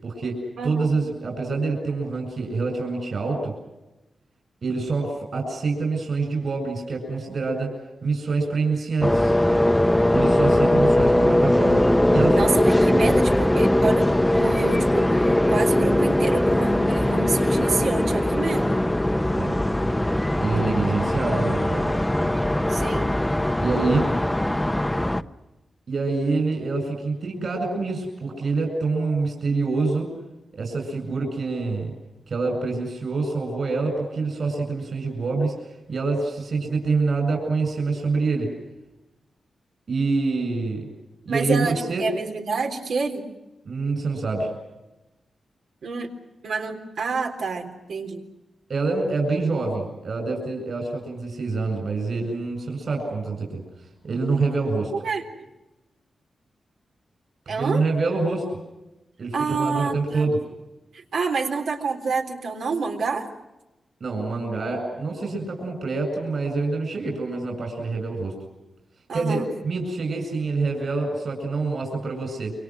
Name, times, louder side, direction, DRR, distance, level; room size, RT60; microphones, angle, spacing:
voice 1, 0.0-3.5 4.6-7.7 8.0-9.4 10.1-11.8 12.1-12.5 19.4-19.5 20.4-21.9 23.6-24.1 25.9-30.1 30.5-31.9 32.3-35.5 35.9-38.5 39.9-40.8 41.3-42.1 43.6-44.5 48.7-53.6 54.0-54.9 57.5-58.5 59.2-60.4 64.0-68.3 69.1-72.5, right 3 dB, 65° right, 3 dB, 7.8 m, -26 dB
voice 2, 0.6-0.9 12.3-18.8 22.7-23.1 41.3-43.3 45.8-46.1 46.4-48.2 54.9-55.2 57.5-57.8 59.3-60.3 60.9-63.3 69.1-69.5, right 4 dB, 80° right, 2 dB, 3.8 m, -28 dB
sound 1, 9.0-25.2, left 1 dB, 10° left, 0.9 m, -20 dB
29.0 x 25.0 x 6.3 m, 1.0 s
cardioid pair, 80°, 0 cm